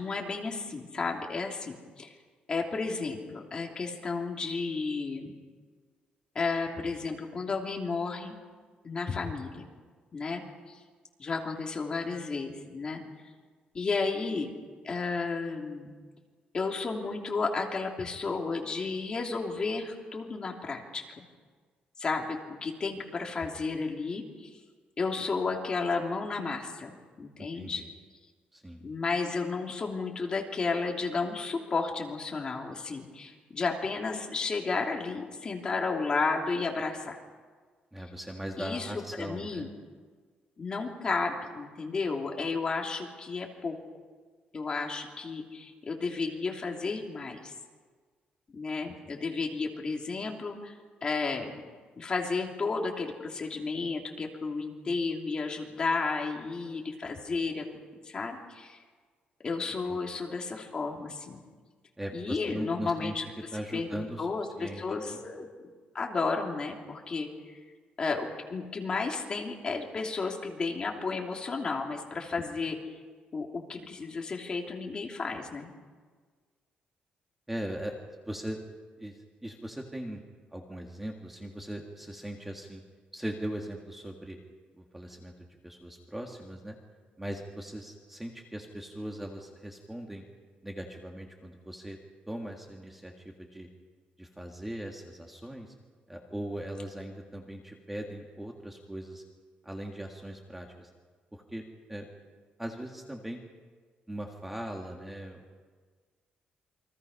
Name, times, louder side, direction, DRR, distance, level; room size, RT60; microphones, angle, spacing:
voice 1, 0.0-2.1 2.5-5.4 6.3-8.4 8.8-9.7 10.1-10.4 10.7-10.8 11.2-13.0 13.7-14.5 14.8-15.9 16.5-21.2 22.0-24.5 25.0-27.8 28.8-37.2 38.6-38.9 39.2-39.7 40.6-43.8 44.5-47.5 48.5-50.7 51.0-51.6 52.0-57.6 58.0-58.8 59.4-61.4 62.1-63.2 63.7-65.5 65.9-67.6 68.0-72.8 73.3-75.7, left 4 dB, 25° left, 1 dB, 3.0 m, -32 dB
voice 2, 27.4-27.9 28.5-28.8 37.9-39.7 49.0-49.1 59.9-60.0 62.0-63.1 63.5-64.3 64.6-64.8 65.1-65.2 77.5-77.9 78.3-78.6 79.0-80.2 80.5-82.8 83.1-84.4 84.8-85.3 85.6-86.8 87.2-90.2 90.6-92.0 92.3-93.7 94.2-95.7 96.1-99.2 99.6-100.9 101.3-101.6 101.9-102.1 102.6-103.4 104.1-105.5, right 1 dB, 5° right, 1 dB, 1.8 m, -39 dB
29.0 x 23.5 x 5.6 m, 1.5 s
cardioid pair, 180°, 3 cm